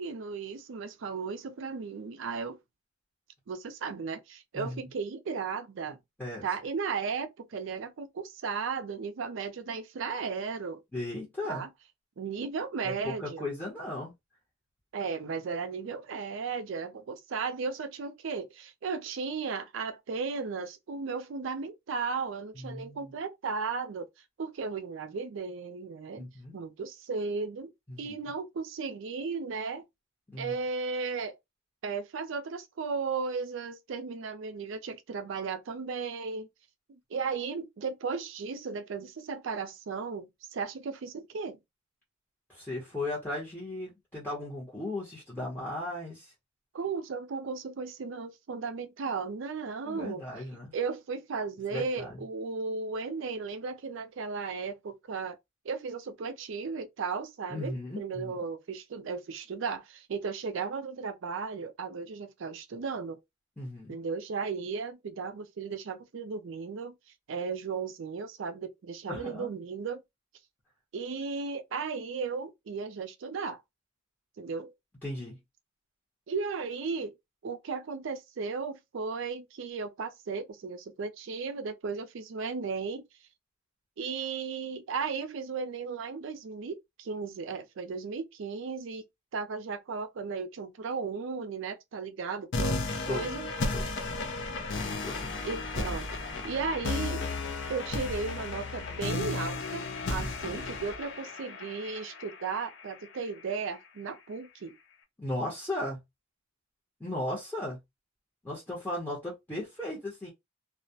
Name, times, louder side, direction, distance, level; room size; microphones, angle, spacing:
voice 1, 0.0-2.6 3.5-6.0 6.4-10.8 11.4-11.7 12.2-13.5 14.9-24.1 24.4-26.3 26.5-27.7 28.0-29.8 30.4-31.3 31.8-36.5 36.9-41.6 46.7-50.2 50.7-55.4 55.6-63.2 63.9-66.9 67.3-70.0 70.9-73.6 74.4-74.7 76.3-77.1 77.4-83.0 84.0-89.0 89.3-93.5 95.4-96.1 96.4-97.3 97.7-104.8, right 5 dB, 60° right, 0.4 m, -35 dB
voice 2, 10.9-11.7 12.8-14.1 22.6-23.0 26.2-26.6 27.9-28.2 30.3-30.5 42.5-46.3 49.9-50.7 51.7-52.2 57.5-58.4 63.6-64.0 69.1-69.5 75.0-75.4 93.1-93.3 93.7-93.8 95.0-95.3 100.2-100.6 105.2-106.0 107.0-107.8 108.4-110.3, left 1 dB, 10° left, 0.7 m, -36 dB
Distorted Stabs, 92.5-103.5, left 3 dB, 55° left, 0.5 m, -34 dB
2.2 x 2.0 x 2.7 m
head